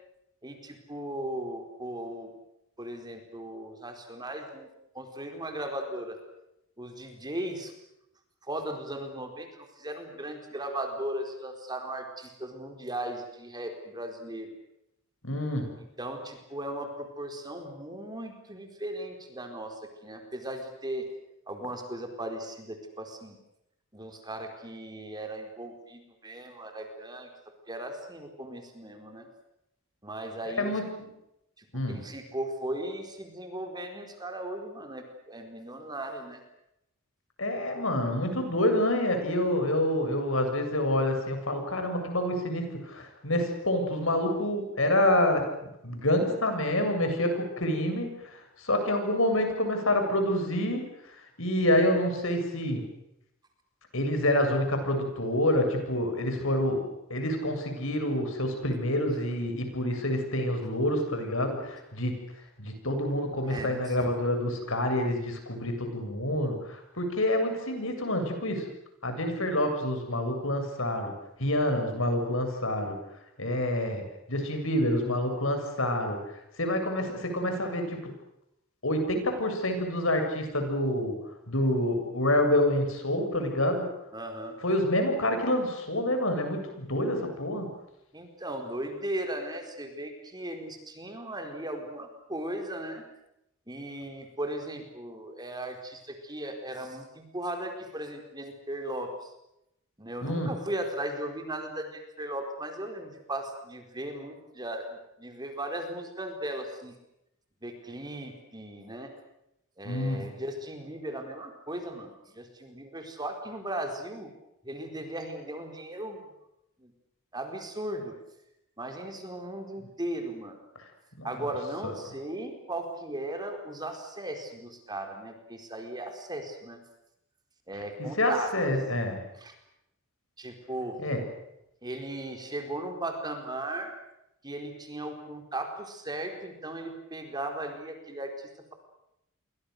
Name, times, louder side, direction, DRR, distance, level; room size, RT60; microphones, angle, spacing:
voice 1, 0.4-2.3 2.8-4.7 4.9-6.2 6.8-7.7 8.5-14.5 15.8-21.1 21.5-23.4 23.9-27.3 27.7-29.3 30.0-30.7 31.6-36.4 63.5-64.1 84.1-84.6 88.1-93.0 93.7-99.3 100.0-106.9 107.6-109.1 109.8-114.3 114.6-116.3 116.8-116.9 117.3-118.2 118.8-120.6 121.2-126.8 127.7-128.5 129.4-129.5 130.4-131.0 131.8-133.9 134.4-138.7, right 1 dB, 20° right, 4 dB, 4.4 m, -37 dB
voice 2, 15.2-15.7 30.6-31.1 31.7-32.0 37.4-45.5 45.8-48.1 48.6-50.9 51.4-52.8 53.9-62.2 62.6-68.6 69.0-71.1 71.4-73.0 73.4-76.2 76.6-78.0 78.8-81.2 81.5-83.9 84.6-87.7 100.2-100.5 109.8-110.3 121.2-121.3 128.0-129.2 131.0-131.2, left 1 dB, 65° left, 5 dB, 7.4 m, -27 dB
29.5 x 24.0 x 6.7 m, 0.82 s
head